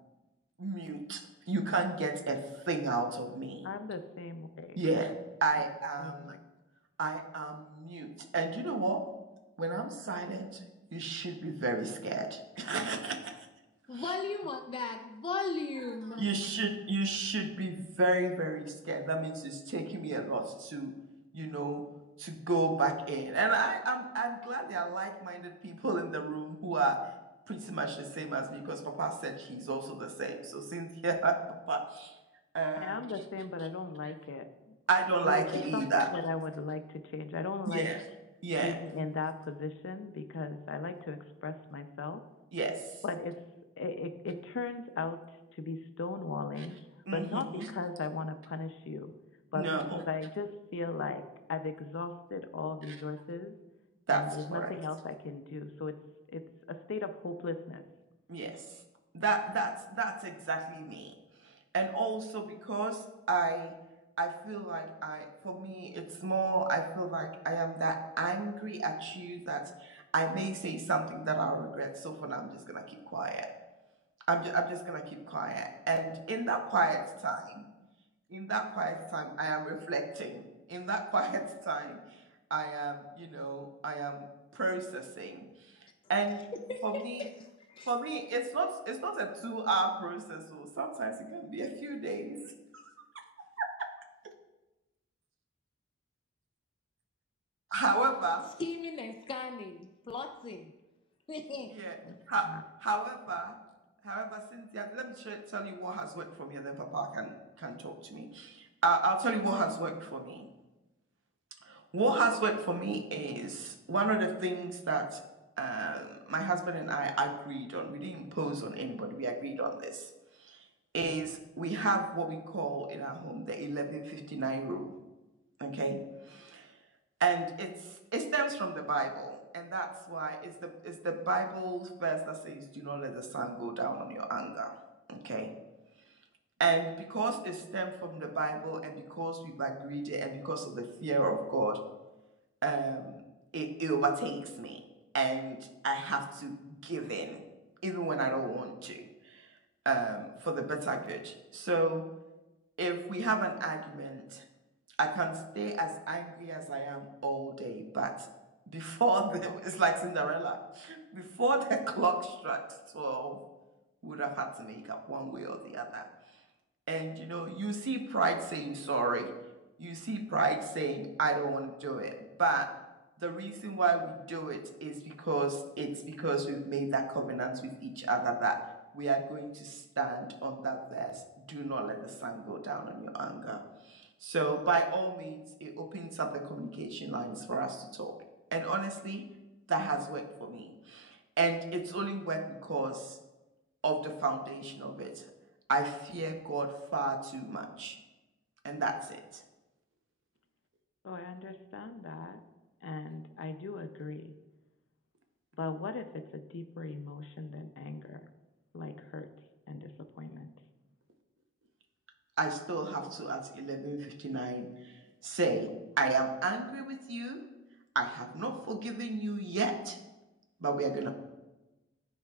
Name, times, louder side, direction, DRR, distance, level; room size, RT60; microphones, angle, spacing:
voice 1, 0.6-1.2 1.5-2.4 2.7-3.7 4.8-5.1 5.4-6.3 7.0-9.0 9.6-10.6 10.9-13.3 16.2-20.9 21.3-21.8 22.2-27.0 27.5-31.4 31.7-32.1 32.5-33.0 34.9-36.1 37.7-38.0 38.4-38.7 42.5-42.8 47.1-47.7 49.5-50.0 54.1-54.2 54.5-54.7 58.3-58.5 59.1-61.1 61.7-63.0 63.3-63.7 64.2-73.5 74.3-77.6 78.3-82.0 82.5-84.3 84.5-85.5 86.1-86.4 86.8-87.2 87.9-92.4 93.6-93.7 97.7-98.5 101.7-102.0 102.3-102.5 102.8-103.5 104.0-107.3 107.6-108.6 108.8-110.5 111.7-115.2 115.6-120.1 120.5-120.6 120.9-124.9 125.6-126.0 126.3-126.6 127.2-127.7 128.1-134.7 135.1-135.5 136.6-141.8 142.6-143.1 143.5-144.8 145.1-145.6 145.8-147.4 147.8-149.4 149.9-152.0 152.8-154.4 155.0-158.1 158.7-162.6 162.9-163.4 164.0-166.0 166.9-169.3 169.8-172.1 172.4-172.7 173.2-178.6 178.9-181.2 181.5-183.6 183.9-188.1 188.5-189.2 189.7-193.2 193.8-195.1 195.7-198.0 198.6-199.4 212.4-214.7 215.2-215.7 216.0-217.4 217.9-220.0 220.6-221.1, right 3 dB, 85° right, 5 dB, 0.8 m, -32 dB
voice 2, 3.6-4.8 6.0-6.4 32.8-34.5 35.2-37.9 38.6-42.2 43.0-43.4 43.8-45.2 45.5-46.8 47.1-49.1 49.5-51.2 51.5-53.5 54.1-55.9 56.3-56.4 56.7-57.8 102.0-102.2 102.5-102.6 201.0-202.4 202.8-204.3 205.6-208.2 208.7-209.3 209.7-209.9 210.2-210.5, left 4 dB, 85° left, 10 dB, 0.5 m, -38 dB
voice 3, 13.9-16.3 86.7-87.9 98.6-100.7 101.3-101.7, left 3 dB, 25° left, 6 dB, 0.3 m, -38 dB
12.5 x 4.5 x 2.3 m, 1.0 s
head